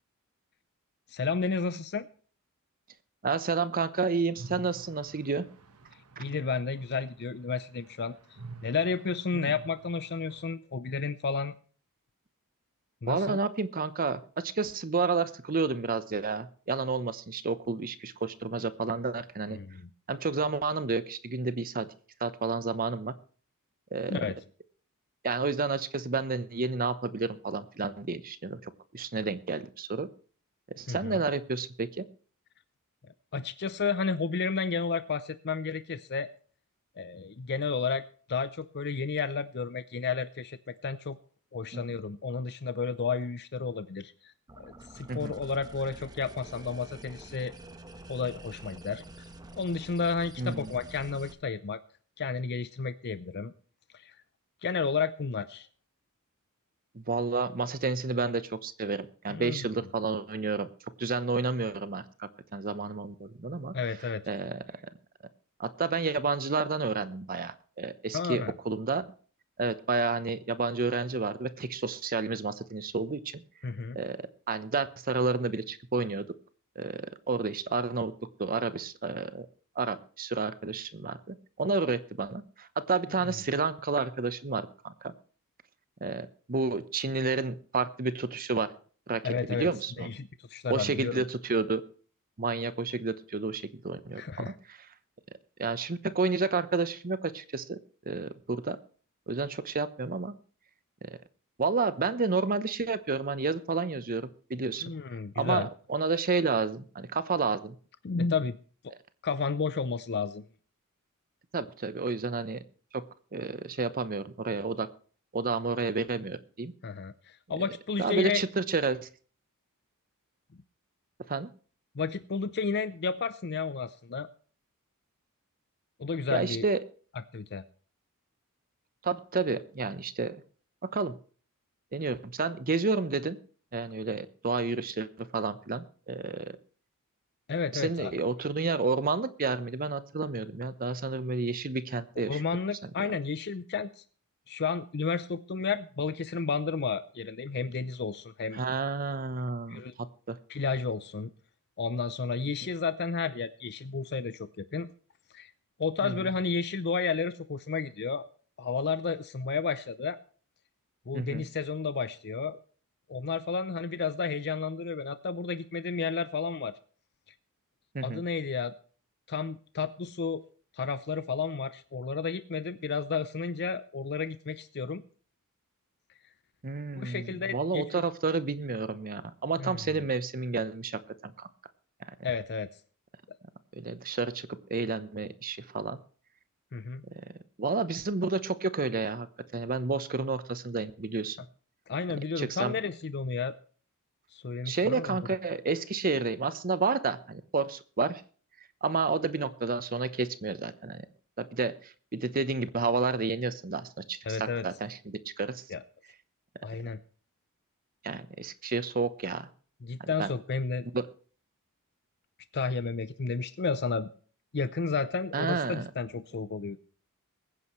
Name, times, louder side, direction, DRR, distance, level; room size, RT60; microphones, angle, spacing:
voice 1, 1.1-2.1 6.2-11.5 13.0-13.4 19.5-19.9 24.1-24.4 30.9-31.2 33.3-36.3 37.0-41.2 41.5-47.5 48.1-49.0 49.6-51.8 52.2-53.5 53.9-54.1 54.6-55.7 59.3-59.7 63.7-64.2 68.1-68.5 73.6-74.0 89.2-89.7 90.0-91.2 94.2-94.5 104.8-105.7 108.0-108.6 108.8-108.9 109.2-110.4 116.8-118.4 122.0-124.3 126.0-126.6 127.3-127.6 137.5-138.1 142.3-144.0 144.5-148.6 149.7-149.9 150.5-151.3 151.8-154.9 155.3-155.5 155.8-158.3 158.6-160.2 161.1-162.6 163.1-166.8 168.0-168.7 169.3-170.4 170.7-175.0 177.0-178.1 179.6-179.7 182.2-182.7 186.7-187.0 191.9-193.6 194.3-195.2 204.3-204.7 205.7-205.8 206.6-207.0 209.8-210.9 212.5-214.1 214.5-216.8, left 5 dB, 50° left, 14 dB, 0.6 m, -32 dB
voice 2, 3.2-5.5 6.2-6.3 9.3-9.5 13.1-19.6 20.1-21.9 22.2-23.1 23.9-24.2 25.2-30.1 30.8-32.0 41.7-41.8 45.1-45.3 50.4-50.7 56.9-60.7 61.0-63.8 64.3-64.6 65.6-69.1 69.6-73.4 73.9-74.2 74.5-76.3 76.8-78.1 78.4-79.5 79.8-85.1 86.0-88.7 89.1-89.2 89.5-90.1 90.7-91.8 92.4-94.8 95.6-97.8 98.1-98.8 99.3-100.3 101.0-101.1 101.6-104.9 105.3-107.8 111.5-112.6 112.9-113.0 113.3-114.9 115.3-116.7 118.0-119.1 121.3-121.5 126.3-126.8 129.0-130.4 130.8-131.1 131.9-133.4 133.7-136.6 137.7-142.4 148.5-149.8 150.3-150.4 156.0-156.1 161.1-161.5 167.9-168.2 176.6-181.5 183.8-186.0 187.1-187.2 187.6-189.3 189.5-191.4 192.4-192.8 194.6-198.2 198.8-201.0 201.4-205.6 208.0-209.5 210.0-210.3 210.9-211.0 215.3-215.9, right 4 dB, 40° right, 14 dB, 0.9 m, -30 dB
sound 1, 4.3-10.6, right 3 dB, 85° right, 1.2 m, -50 dB
sound 2, 44.5-51.3, right 1 dB, 20° right, 1.2 m, -48 dB
22.0 x 9.8 x 3.2 m, 0.41 s
head